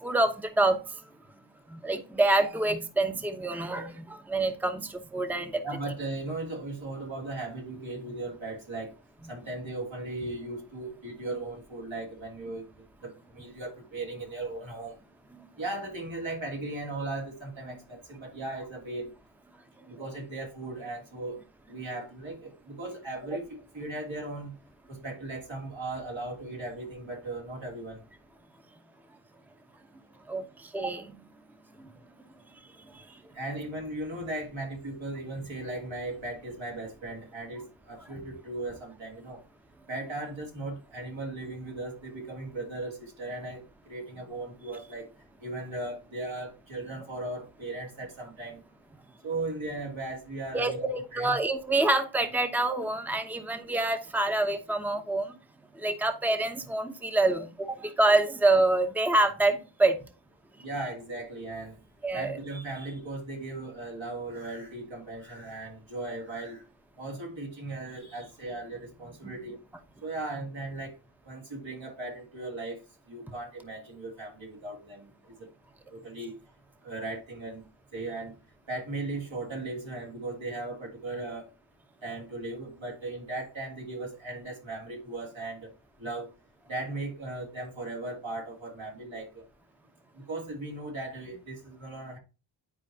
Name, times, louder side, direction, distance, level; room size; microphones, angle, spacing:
voice 1, 0.0-0.8 1.7-5.6 30.3-31.2 50.5-55.3 55.8-60.0 62.0-62.3 69.2-69.3, right 2 dB, 5° right, 0.9 m, -26 dB
voice 2, 5.6-8.9 9.3-12.7 13.0-15.0 15.6-19.1 19.9-21.4 21.7-24.5 24.9-28.0 33.3-39.4 39.9-45.1 45.4-48.6 49.2-51.4 60.6-61.8 62.1-66.6 67.0-69.6 70.0-71.0 71.2-72.8 73.1-75.5 75.9-76.4 76.8-77.6 77.9-78.3 78.7-81.5 82.0-85.7 86.0-86.3 86.7-89.4 90.2-92.2, right 2 dB, 75° right, 2.8 m, -37 dB
10.5 x 4.7 x 2.8 m
wide cardioid pair, 60°, 47 cm